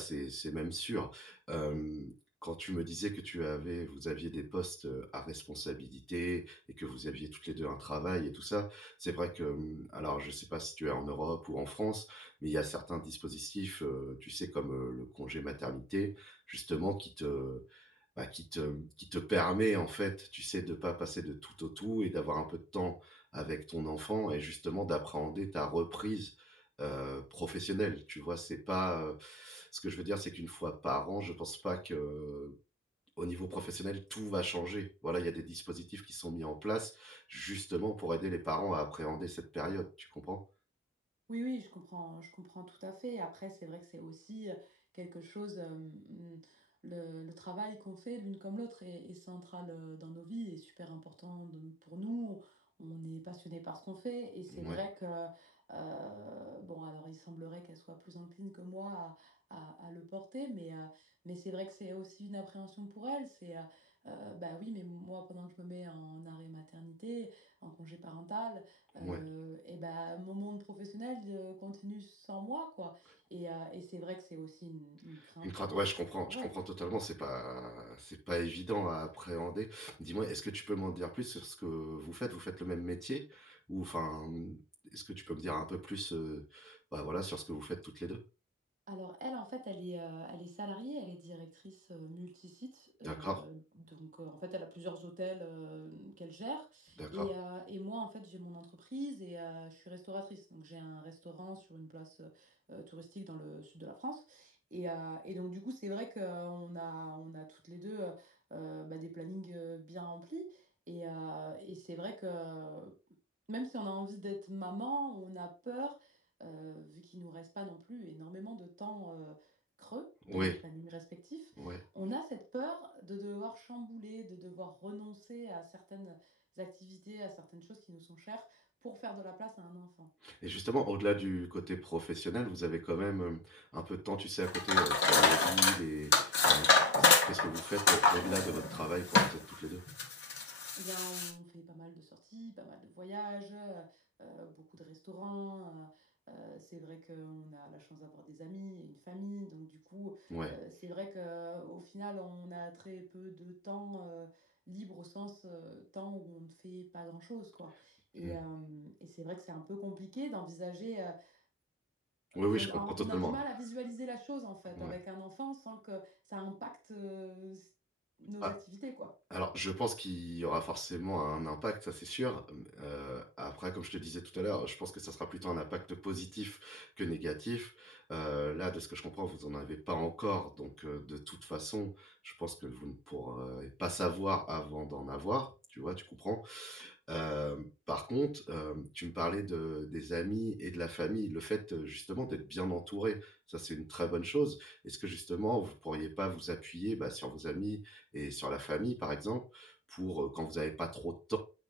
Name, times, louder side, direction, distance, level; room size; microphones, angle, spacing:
voice 1, 0.0-2.1 2.4-17.9 18.2-32.5 33.2-40.4 54.6-54.8 69.0-69.2 75.2-84.6 84.9-88.2 93.0-93.4 97.0-97.3 120.3-120.6 121.6-121.8 130.2-136.7 137.0-139.8 150.3-150.5 158.2-158.4 162.3-162.7 163.0-163.3 164.8-164.9 168.4-168.5 169.3-201.4, right 1 dB, ahead, 2.7 m, -38 dB
voice 2, 41.3-75.5 76.3-76.5 88.9-112.9 113.5-119.4 119.8-130.1 140.8-161.4 162.6-167.7 168.2-169.1, right 1 dB, 40° right, 1.9 m, -44 dB
sound 1, 134.5-135.8 136.1-139.4 139.9-141.3, left 4 dB, 60° left, 2.0 m, -27 dB
8.9 x 5.3 x 3.6 m
head